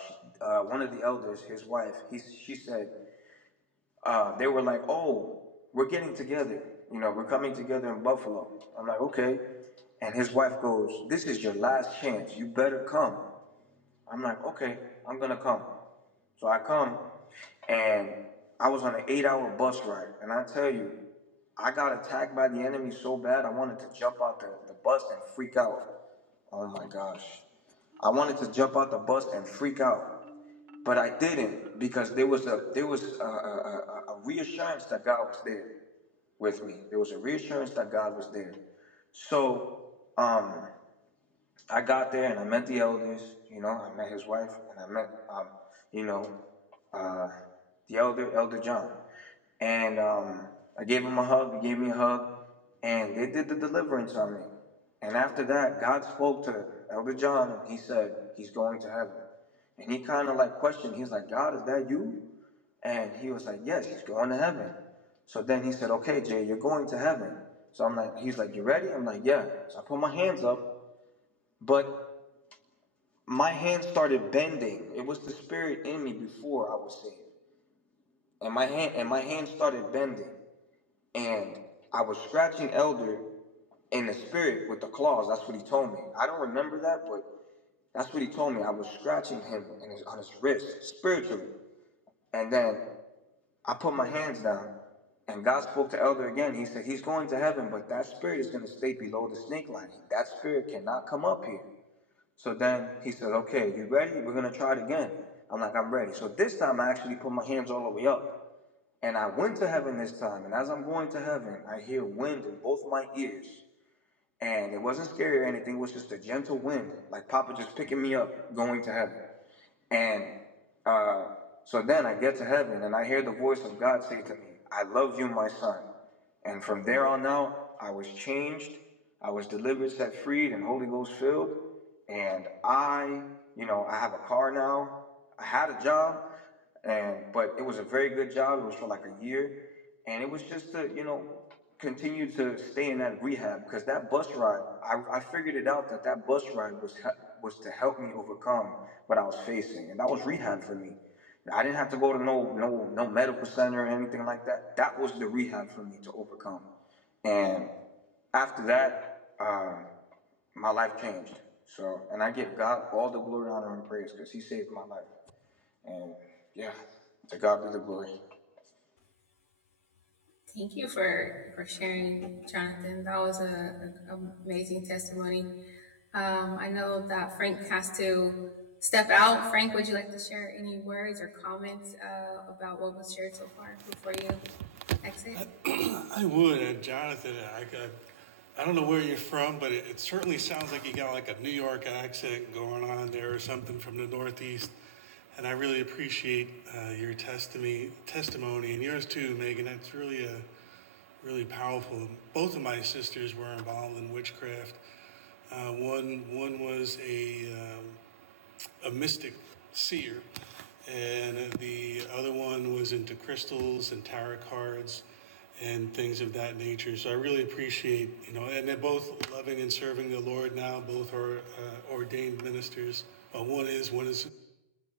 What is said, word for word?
uh, one of the elders, his wife, he, she said, uh, they were like, oh, we're getting together. You know, we're coming together in Buffalo. I'm like, okay. And his wife goes, this is your last chance. You better come. I'm like, okay, I'm going to come. So I come, and I was on an eight-hour bus ride. And I tell you, I got attacked by the enemy so bad, I wanted to jump out the, the bus and freak out. Oh, my gosh. I wanted to jump out the bus and freak out. But I didn't, because there was a, there was a, a, a reassurance that God was there with me. There was a reassurance that God was there. So um, I got there, and I met the elders, you know, I met his wife, and I met, um, you know, uh, the elder, Elder John. And um, I gave him a hug, he gave me a hug, and they did the deliverance on me. And after that, God spoke to Elder John, and he said, he's going to heaven. And he kind of like questioned, he's like, God, is that you? And he was like, yes, he's going to heaven. So then he said, okay, Jay, you're going to heaven. So I'm like, he's like, you ready? I'm like, yeah. So I put my hands up, but my hands started bending. It was the spirit in me before I was saved. And my hand and my hands started bending. And I was scratching Elder in the spirit with the claws. That's what he told me. I don't remember that, but that's what he told me. I was scratching him in his, on his wrist, spiritually. And then I put my hands down. And God spoke to Elder again. He said, he's going to heaven, but that spirit is going to stay below the snake line. That spirit cannot come up here. So then he said, okay, you ready? We're going to try it again. I'm like, I'm ready. So this time I actually put my hands all the way up. And I went to heaven this time. And as I'm going to heaven, I hear wind in both my ears. And it wasn't scary or anything. It was just a gentle wind, like Papa just picking me up, going to heaven. And uh, so then I get to heaven, and I hear the voice of God say to me, I love you, my son. And from there on out, I was changed. I was delivered, set free, and Holy Ghost filled. And I, you know, I have a car now. I had a job, and but it was a very good job. It was for like a year. And it was just to, you know, continue to stay in that rehab. Because that bus ride, I, I figured it out that that bus ride was, was to help me overcome what I was facing. And that was rehab for me. I didn't have to go to no no no medical center or anything like that. That was the rehab for me to overcome. And after that, uh, my life changed. So, and I give God all the glory, honor, and praise because he saved my life. And yeah, to God be the glory. Thank you for, for sharing, Jonathan. That was an amazing testimony. Um, I know that Frank has to step out. Frank, would you like to share any words or comments uh, about what was shared so far before you exit? I, I would, and Jonathan, I got, I don't know where you're from, but it, it certainly sounds like you got like a New York accent going on there or something from the Northeast. And I really appreciate uh, your testimony, testimony, and yours too, Megan. That's really a really powerful. Both of my sisters were involved in witchcraft. Uh, one one was a um, a mystic seer, and the other one was into crystals and tarot cards and things of that nature. So I really appreciate, you know, and they're both loving and serving the Lord now. Both are uh, ordained ministers. Uh, one is one is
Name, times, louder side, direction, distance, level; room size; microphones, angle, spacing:
voice 1, 0.0-2.9 4.0-5.3 5.7-9.4 10.0-13.2 14.1-15.7 16.4-17.0 17.3-18.2 18.6-20.9 21.6-25.8 26.5-27.4 28.0-30.1 30.8-35.7 36.4-38.6 39.1-39.7 40.2-40.7 41.7-45.5 45.9-46.3 46.9-47.4 47.9-49.3 49.6-50.5 50.8-52.3 52.8-54.5 55.0-59.2 59.8-62.2 62.8-64.7 65.3-67.4 67.7-70.6 71.6-72.0 73.3-77.2 78.4-80.3 81.1-81.6 81.9-83.2 83.9-87.2 87.9-91.5 92.3-92.9 93.6-94.7 95.3-101.6 102.4-105.2 105.5-108.3 109.0-113.6 114.4-119.2 119.9-120.3 120.8-121.4 121.7-125.8 126.4-128.8 129.2-131.6 132.1-133.3 133.6-135.0 135.4-136.4 136.8-139.6 140.1-141.3 141.8-150.9 151.2-156.6 157.2-157.7 158.3-159.1 159.4-159.9 160.6-161.4 161.7-165.1 165.8-166.2 166.6-166.8 167.3-168.2, left 2 dB, 20° left, 2.7 m, -30 dB
Marimba xylophone, 27.9-28.8 29.3-34.8, right 7 dB, 30° right, 1.9 m, -49 dB
voice 2, 170.5-178.4 178.8-184.4 185.3-185.4, left 3 dB, 85° left, 3.9 m, -31 dB
voice 3, 183.4-224.3, right 11 dB, 70° right, 1.5 m, -34 dB
29.5 x 22.5 x 7.8 m
supercardioid pair, 145°, 8 cm